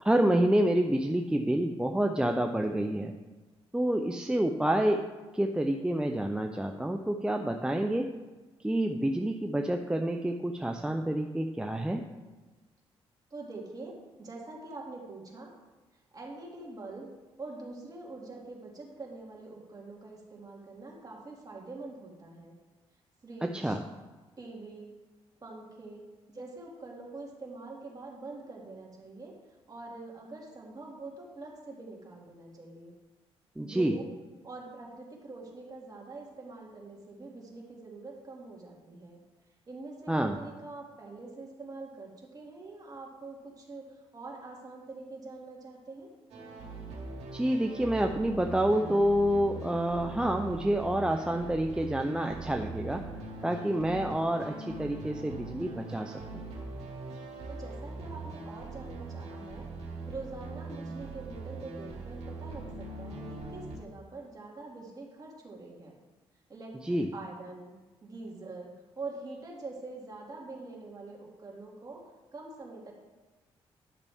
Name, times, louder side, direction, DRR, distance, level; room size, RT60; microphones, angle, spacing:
voice 1, 0.0-3.1 3.7-5.0 5.3-8.1 8.6-12.0 23.5-23.8 33.6-33.9 40.1-40.4 47.3-53.0 53.4-56.4 66.8-67.1, right 1 dB, 10° right, 3 dB, 0.6 m, -28 dB
voice 2, 13.3-15.5 16.1-17.1 17.4-22.6 23.2-23.8 24.4-24.9 25.4-29.3 29.7-32.9 33.6-34.0 34.4-39.2 39.7-46.1 57.4-59.7 60.1-66.0 66.5-67.7 68.0-72.0 72.3-72.9, right 3 dB, 35° right, -2 dB, 2.5 m, -44 dB
sound 1, 46.3-63.8, right 3 dB, 85° right, 2.2 m, -41 dB
11.0 x 6.7 x 3.6 m, 1.2 s
cardioid pair, 75°, 11 cm